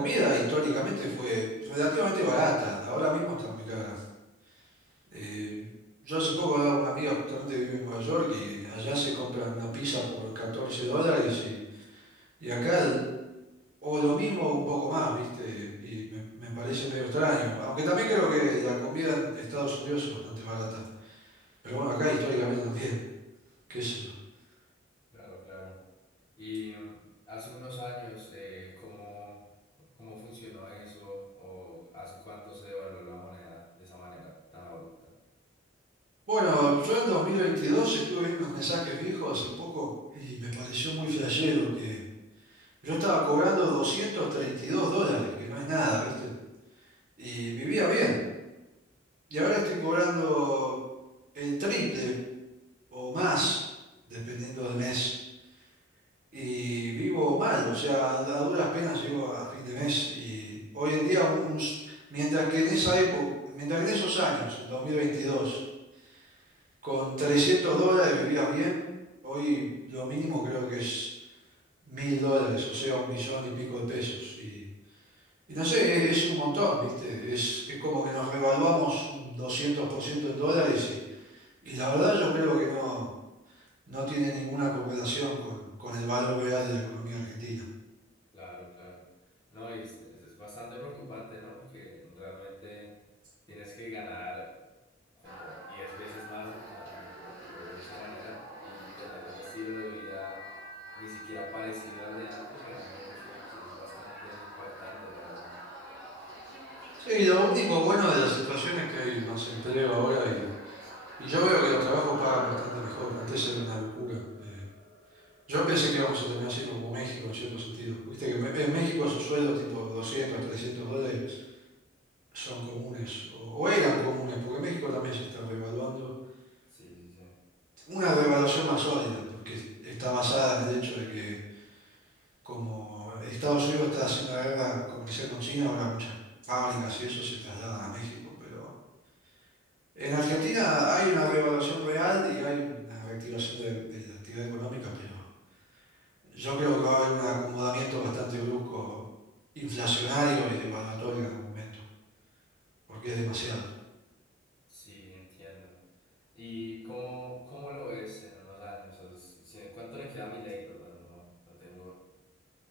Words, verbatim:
comida históricamente fue relativamente barata, ahora mismo está muy cara. Eh, yo hace poco hablaba con una amiga justamente que vive en Nueva York y allá se compran una pizza por catorce dólares y, y acá el- o lo mismo o un poco más, ¿viste? Y me, me parece medio extraño, aunque también creo que la comida en Estados Unidos es bastante barata, pero bueno, acá históricamente también, qué sé yo. Claro, claro. Y mm, hace unos años, eh, ¿cómo, cómo funcionó eso? ¿O hace cuánto se devaluó la moneda de esa manera tan abrupta? Bueno, yo en dos mil veintidós estuve viendo unos mensajes viejos hace poco y me pareció muy flashero que yo estaba cobrando doscientos treinta y dos dólares, que no es nada, ¿viste? Y vivía bien. Y ahora estoy cobrando el triple o más, dependiendo del mes. Y vivo mal, o sea, a duras penas llego a fin de mes. Y hoy en día, un- mientras que en esa época, mientras que en esos años, en dos mil veintidós, con trescientos dólares vivía bien, hoy lo mínimo creo que es mil dólares, o sea, un millón y pico de pesos. Y, y no sé, es, es un montón, ¿viste? Es, es como que nos revaluamos un doscientos por ciento en dólares y, y la verdad yo creo que no, no tiene ninguna correlación con, con el valor real de la economía argentina. Claro, claro. No, y es, es bastante preocupante, ¿no? Porque realmente tienes que ganar como diez veces más, como, como de esa manera, y tener un estilo de vida ni siquiera parecido al de antes, realmente sí, sí es bastante impactante, la verdad. Sí, lo único bueno de la situación es que hay más empleo ahora y, y yo veo que los trabajos pagan bastante mejor, antes era una locura. Eh, yo pensé que íbamos a terminar siendo como México en cierto sentido. Viste que en en México esos sueldos tipo doscientos, trescientos dólares son comunes, o, o eran comunes, porque México también se está revaluando. Sí, sí, sí. Una revaluación más sólida, porque está basada en el hecho de que como Estados Unidos está haciendo la guerra comercial con China, ahora muchas fábricas y eso se trasladan a México, pero en Argentina hay una revaluación real y hay una reactivación de, de la actividad económica, pero yo creo que va a haber un acomodamiento bastante brusco, inflacionario y devaluatorio en algún momento, porque es demasiado. Sí, entiendo. ¿Y cómo, cómo lo ves en unos años? O sea, si- ¿cuánto le queda a mi ley? Perdón, no, no tengo.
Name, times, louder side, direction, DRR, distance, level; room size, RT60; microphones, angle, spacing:
voice 1, 0.0-3.9 5.1-5.7 6.0-11.6 12.4-13.1 13.8-21.2 21.6-23.0 23.7-24.1 36.3-39.9 40.1-42.0 42.8-46.3 47.2-48.2 49.3-50.8 51.3-52.2 52.9-53.6 54.1-55.1 56.3-65.6 66.8-68.8 69.2-71.1 71.8-74.6 75.5-81.2 81.6-83.1 83.9-87.6 107.1-110.5 111.2-114.6 115.5-121.4 122.3-126.1 127.9-131.4 132.4-136.1 136.5-138.7 140.0-145.2 146.3-149.0 149.6-151.8 152.9-153.7, equal, 40° right, -5 dB, 0.7 m, -29 dB
voice 2, 25.1-25.8 26.4-27.0 27.3-29.4 29.8-35.1 88.3-89.0 89.5-92.9 93.5-94.6 95.2-100.4 100.9-105.5 126.7-127.3 154.7-155.7 156.3-161.9, left 1 dB, 20° left, -7 dB, 0.6 m, -44 dB
sound 1, 95.2-113.6, right 1 dB, 65° right, 1.1 m, -46 dB
sound 2, 111.9-116.2 116.5-116.6, left 1 dB, 80° left, 0.5 m, -42 dB
3.2 x 2.1 x 2.2 m, 1.0 s
head